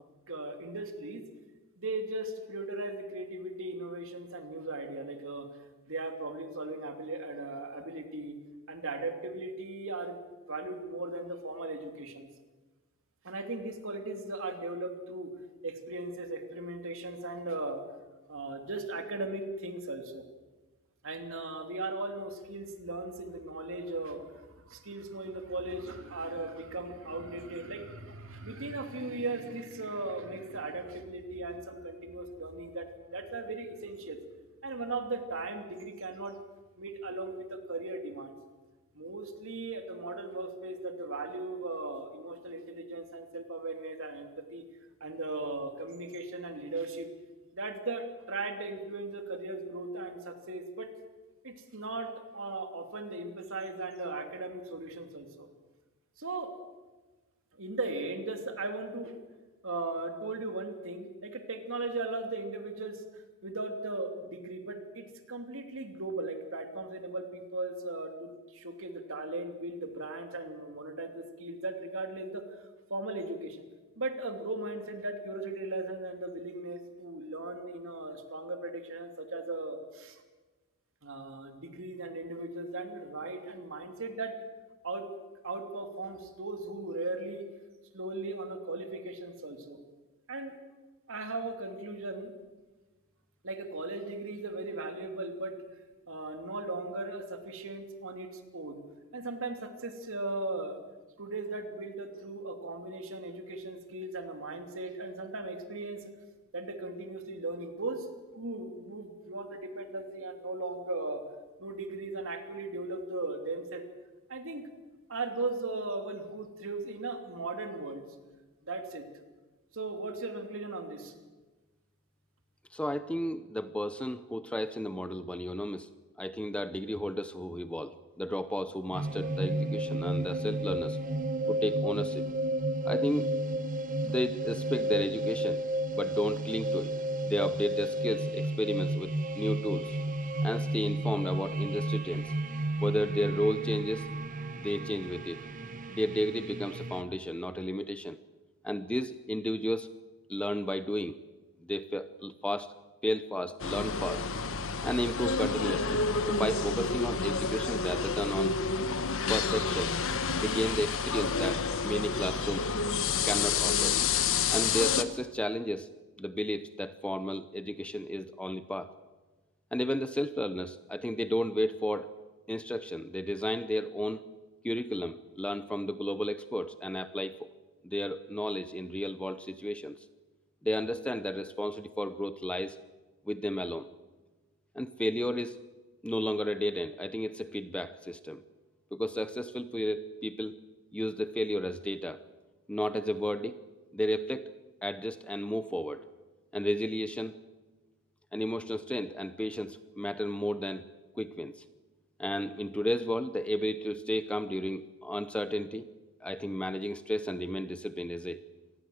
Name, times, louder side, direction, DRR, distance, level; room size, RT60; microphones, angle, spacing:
voice 1, 0.3-1.2 1.8-5.5 5.9-8.4 8.7-10.2 10.5-12.3 13.2-15.3 15.6-17.8 18.3-20.2 21.0-24.2 24.7-34.2 34.6-36.3 36.8-38.3 38.9-44.6 45.0-47.1 47.5-50.9 51.4-55.5 56.2-56.5 57.6-59.1 59.6-72.4 72.9-73.6 74.0-80.2 81.0-84.4 84.8-85.1 85.4-87.5 87.9-89.8 90.3-90.5 91.1-92.3 93.4-95.5 96.1-98.8 99.1-100.8 101.2-106.0 106.5-111.2 111.6-113.8 114.3-114.6 115.1-118.0 118.6-119.1 119.7-121.1, right 2 dB, 65° right, 6 dB, 3.1 m, -37 dB
voice 2, 122.7-125.9 126.2-131.0 131.5-132.3 132.8-133.3 134.0-135.6 135.9-136.9 137.2-140.0 140.4-142.3 142.8-144.1 144.6-145.4 145.9-148.2 148.6-149.9 150.3-151.2 151.6-152.7 153.0-154.3 154.8-158.6 159.3-159.9 160.4-162.7 163.2-164.0 164.5-165.9 166.2-168.9 169.7-172.1 172.5-174.2 174.6-177.5 177.8-180.1 180.6-182.8 183.3-183.9 184.7-185.6 186.0-188.4 188.9-190.6 190.9-192.2 192.7-193.6 193.9-194.5 194.8-196.0 196.5-197.4 198.3-200.9 201.1-201.6 202.2-205.9 206.2-208.4, equal, 5° left, 13 dB, 0.7 m, -33 dB
sound 1, 128.9-147.0, right 1 dB, 35° right, 1.2 m, -32 dB
sound 2, 153.6-165.0, left 5 dB, 60° left, 1.4 m, -29 dB
26.0 x 19.5 x 8.0 m, 1.2 s
head